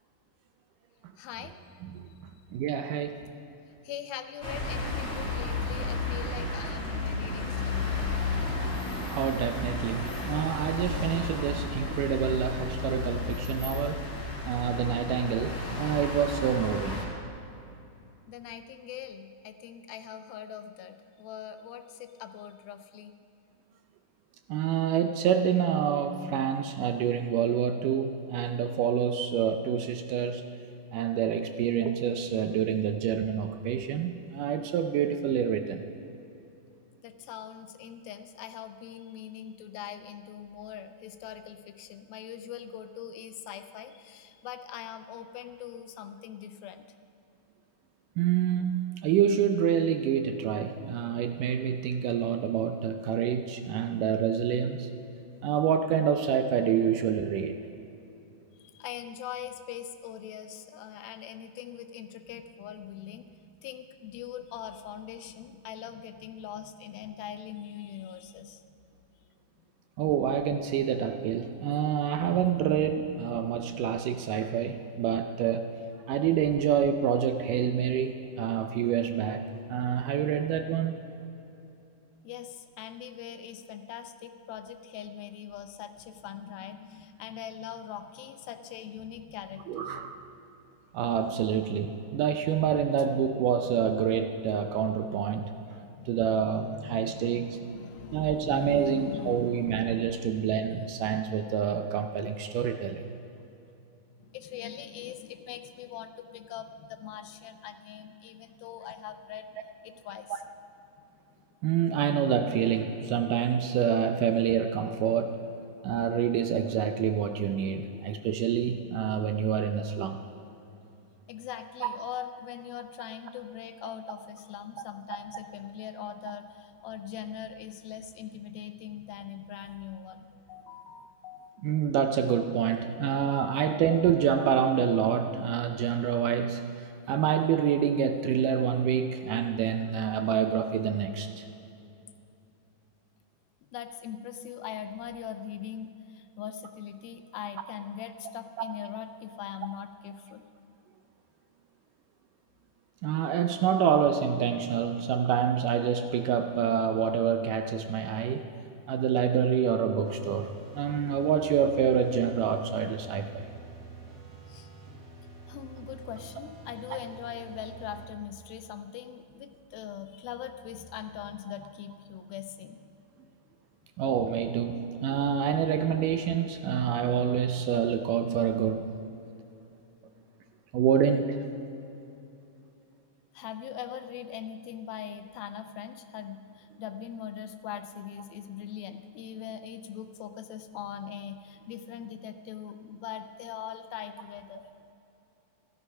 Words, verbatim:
Hi. Yeah, hi. Hey, have you read anything good lately? I feel like I am in a reading slump. Oh, definitely. Uh, I just finished this incredible uh, historical fiction novel, uh, The Nightingale. Uh, it was so moving. The Nightingale. I think I have heard of that. Wha- What's it about roughly? Uh, it's set in uh, France uh, during World War Two and uh, follows uh, two sisters and their experiences uh, during the German occupation. Uh, it's so beautifully written. That sounds intense. I have been meaning to dive into more historical fiction. My usual go to is sci fi, but I am open to something different. Mm, you should really give it a try. Uh, it made me think a lot about uh, courage and uh, resilience. Uh, what kind of sci fi do you usually read? I enjoy space warriors uh, and anything with intricate world building. Think Dune or Foundation. I love getting lost in entirely new universes. Oh, I can see that appeal. Uh, I haven't read uh, much classic sci fi, but uh, I did enjoy Project Hail Mary uh, a few years back. Uh, have you read that one? Yes, Andy Weir is fantastic. Project Hail Mary was such a fun ride, and I love Rocky, such a unique character. Uh, absolutely. The humor in that book was a great uh, counterpoint to the high stakes. Uh, it's amazing how he manages to blend science with uh, compelling storytelling. It really is. It makes me want to pick up The Martian again, even though I have read it twice. Mm, I know that feeling. Sometimes uh, familiar comfort uh, read is exactly what you need, especially uh, when you are in a slump. Exactly. Or when you're trying to break out of a slump, sometimes a familiar author or genre is less intimidating than a brand new one. Mm, that's a good point. Uh, I tend to jump around a lot, uh, genre-wise. I might be reading a thriller one week and then uh, a biography the next. That's impressive. I admire your reading versatility. I can get stuck in a rut if I am not careful. Uh, it's not always intentional. Sometimes I just pick up uh, whatever catches my eye at the library or a bookstore. Um, what's your favorite genre outside the sci-fi? Hmm, good question. I do enjoy a well crafted mystery, something with uh, clever twists and turns that keep you guessing. Oh, me too. Uh, any recommendations? Uh, I always uh, look out for a good wouldn't. Have you ever read anything by Tana French? Her Dublin Murder Squad series is brilliant. Even each book focuses on a different detective, but they all tie together.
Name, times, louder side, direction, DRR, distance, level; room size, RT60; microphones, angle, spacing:
voice 1, 1.2-1.6 3.8-7.9 18.3-23.1 37.0-46.9 58.6-63.3 63.6-68.6 82.2-90.2 95.6-100.4 104.2-109.5 109.8-110.4 121.3-131.4 133.1-134.0 143.7-150.4 164.5-164.7 165.5-172.8 183.3-194.6, left 10 dB, 85° left, 9 dB, 2.6 m, -41 dB
voice 2, 2.5-3.2 9.1-14.0 14.5-17.0 24.5-30.4 30.9-35.8 48.2-54.9 55.4-57.6 70.0-75.7 76.1-79.4 79.7-81.0 89.7-90.2 90.9-95.5 96.1-97.7 98.1-103.1 110.3-110.4 111.6-115.4 115.8-120.2 121.8-121.9 131.6-136.7 137.1-141.4 153.0-158.5 158.9-163.5 174.0-178.9 180.7-181.5, right 8 dB, 75° right, 7 dB, 2.1 m, -27 dB
sound 1, 4.4-17.0, left 3 dB, 25° left, 2.0 m, -33 dB
sound 2, 160.0-168.1, right 3 dB, 55° right, 2.3 m, -47 dB
15.0 x 13.0 x 5.5 m, 2.9 s
omnidirectional pair, 4.2 m